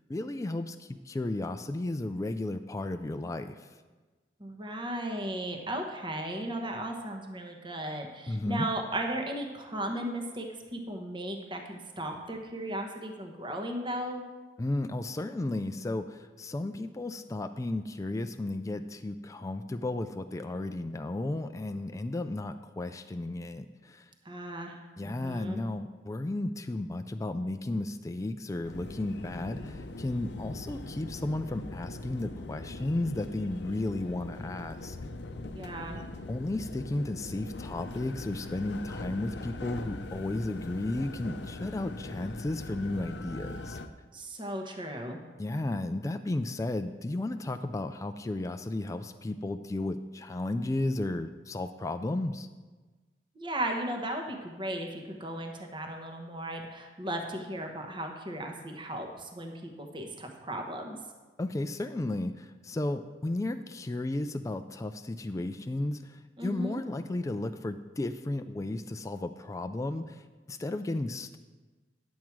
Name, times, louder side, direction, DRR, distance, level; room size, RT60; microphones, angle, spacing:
voice 1, 0.1-3.7 8.3-8.7 14.6-24.1 25.0-35.0 36.3-43.8 45.4-52.5 61.4-71.4, left 2 dB, 20° left, 7 dB, 0.3 m, -34 dB
voice 2, 4.4-10.5 10.7-14.2 24.2-25.6 35.5-36.0 44.1-45.2 53.3-61.0 66.4-66.8, right 1 dB, 25° right, 3 dB, 1.1 m, -36 dB
sound 1, 28.6-43.9, left 2 dB, 70° left, 0.6 m, -41 dB
10.5 x 7.2 x 4.6 m, 1.3 s
head